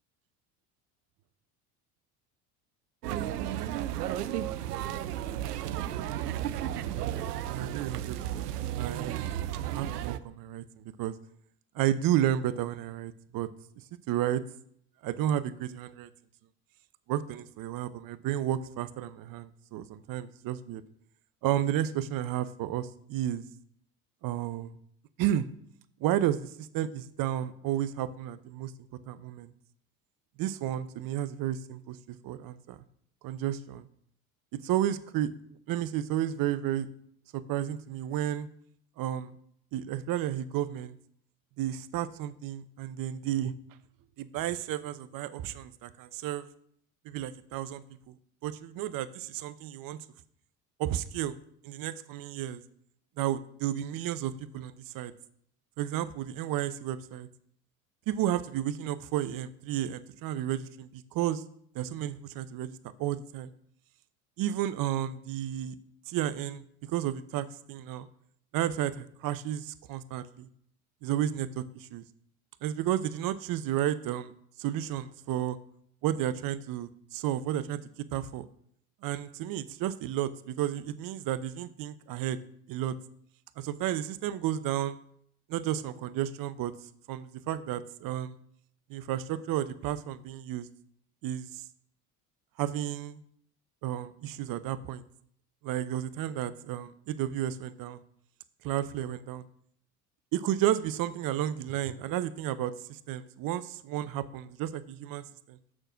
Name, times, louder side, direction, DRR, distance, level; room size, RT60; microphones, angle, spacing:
sound 1, 3.0-10.2, right 11 dB, 90° right, 0.6 m, -33 dB
voice 1, 7.5-8.5 8.8-9.3 9.7-11.1 11.7-13.5 14.1-14.4 15.0-16.1 17.1-20.8 21.4-23.4 24.2-24.8 25.2-25.5 26.0-28.7 29.1-29.5 30.4-32.8 33.2-33.9 34.6-35.3 35.7-36.9 37.5-38.5 39.0-39.3 39.7-41.0 41.6-43.5 44.2-46.5 47.0-47.8 48.4-50.0 50.8-51.3 51.6-52.6 53.2-55.1 55.8-57.3 58.1-61.4 61.7-63.5 64.4-65.8 66.1-66.6 66.9-68.1 68.5-70.5 71.0-72.0 72.6-74.3 74.6-75.6 76.0-77.8 78.1-78.5 79.0-82.4 82.7-82.9 83.6-85.0 85.5-86.7 87.1-88.4 88.9-90.7 91.2-91.6 92.6-93.2 93.8-95.0 95.6-98.0 98.6-99.5 100.3-105.6, right 12 dB, 45° right, 13 dB, 0.8 m, -32 dB
6.7 x 6.0 x 6.2 m, 0.66 s
hypercardioid pair, 75°, 45 cm